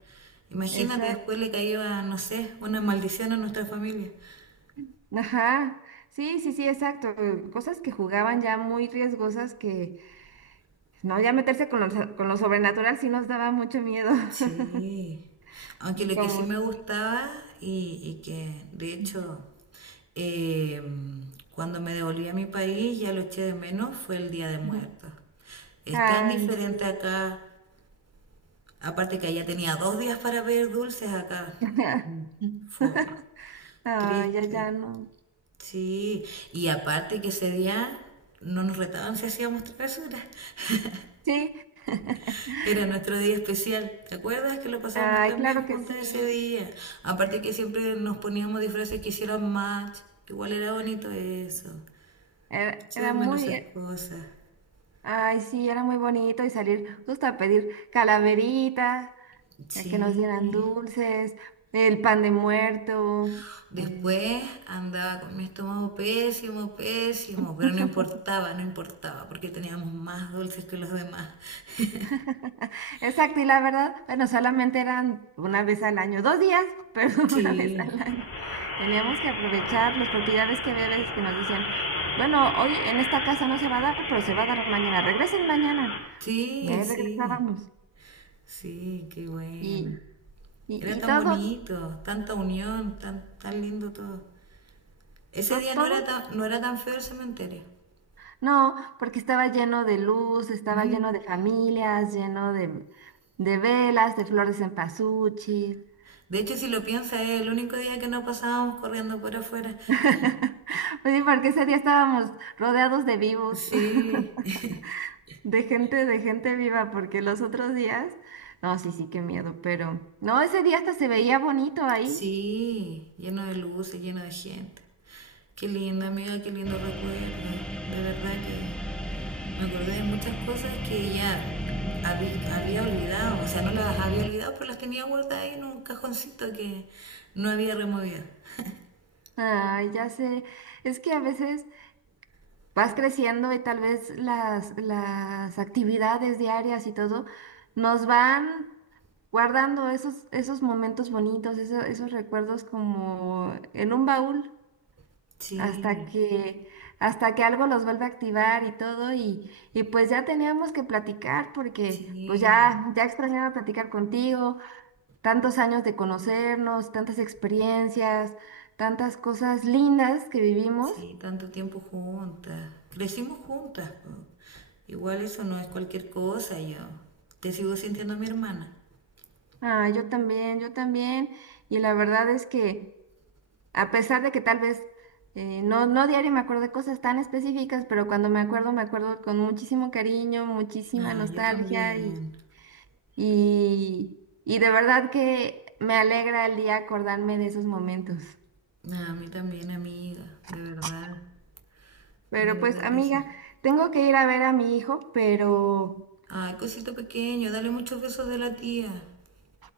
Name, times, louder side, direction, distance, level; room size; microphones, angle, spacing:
voice 1, 0.1-4.5 14.3-15.2 15.5-19.4 19.7-21.3 21.6-25.1 25.4-27.4 28.8-31.5 32.0-32.3 32.8-32.9 33.5-33.7 34.0-34.6 35.6-38.0 38.4-41.1 42.2-49.9 50.3-51.8 53.0-54.3 59.7-60.6 63.2-72.2 73.0-73.2 77.3-77.9 86.2-87.4 88.0-90.0 90.8-94.2 95.3-97.6 100.7-101.1 106.1-109.9 113.5-114.8 115.3-115.4 122.1-124.7 125.1-128.7 129.1-129.3 129.6-131.5 132.0-138.8 155.4-156.1 161.9-162.7 171.0-177.0 177.4-178.7 190.9-192.3 198.8-201.2 201.8-202.0 202.4-203.2 206.3-209.0, right 4 dB, 30° right, 1.4 m, -31 dB
voice 2, 0.7-1.2 4.8-10.0 11.0-14.8 15.5-15.7 16.0-16.6 19.0-19.2 24.6-24.9 25.9-26.9 31.6-32.1 32.4-33.6 33.8-35.1 41.3-42.8 45.0-46.4 52.5-53.6 55.0-59.1 59.8-63.5 63.8-64.2 67.4-68.0 72.6-81.9 82.2-86.2 86.6-87.7 89.6-90.0 90.7-91.4 95.5-96.0 98.2-103.1 103.4-105.8 109.9-114.2 114.8-115.1 115.4-122.2 139.4-141.9 142.8-148.7 149.3-154.5 155.6-164.8 165.2-171.0 179.6-182.9 183.7-184.8 185.4-192.2 193.2-194.2 194.5-198.3 200.8-200.9 202.3-206.1, right 8 dB, 50° right, 0.6 m, -25 dB
sound 1, 78.0-86.0, left 2 dB, 75° left, 6.3 m, -31 dB
sound 2, 126.6-134.3, equal, ahead, 0.8 m, -33 dB
19.5 x 12.5 x 4.2 m
wide cardioid pair, 150°, 48 cm